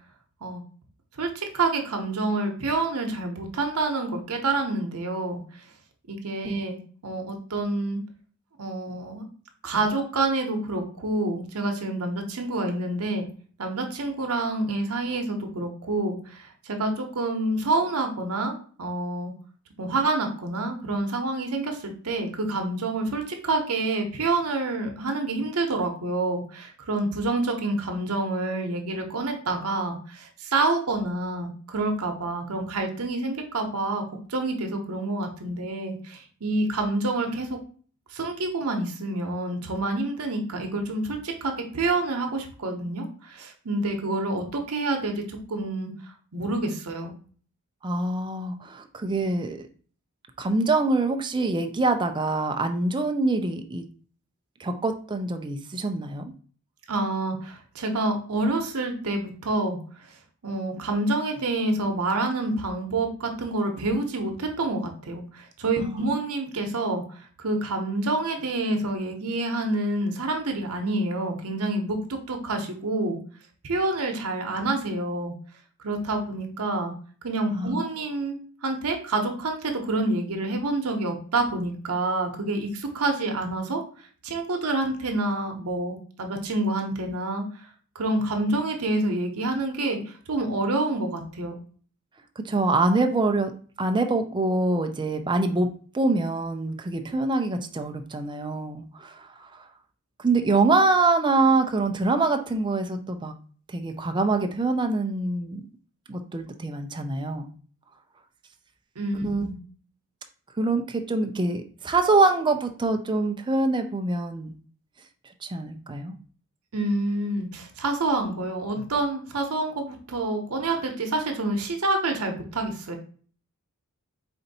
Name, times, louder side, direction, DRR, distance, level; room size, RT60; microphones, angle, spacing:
voice 1, 1.2-5.4 6.1-8.0 8.6-9.2 9.6-13.3 13.6-19.3 19.8-34.0 34.3-37.6 38.1-45.9 46.3-47.1 56.9-59.8 60.4-67.0 67.4-73.2 73.6-75.3 75.8-76.9 77.2-83.8 84.2-87.4 87.9-91.6 109.0-109.6 116.7-123.0, right 2 dB, 80° right, 3 dB, 0.8 m, -27 dB
voice 2, 47.8-49.7 50.4-53.8 54.6-56.3 65.8-66.0 77.5-77.8 92.4-93.5 93.8-99.2 100.2-103.3 103.7-105.6 106.1-107.5 109.2-109.5 110.6-114.5 115.4-116.1, right 3 dB, 20° right, 6 dB, 0.4 m, -25 dB
4.2 x 2.6 x 4.1 m, 0.43 s
head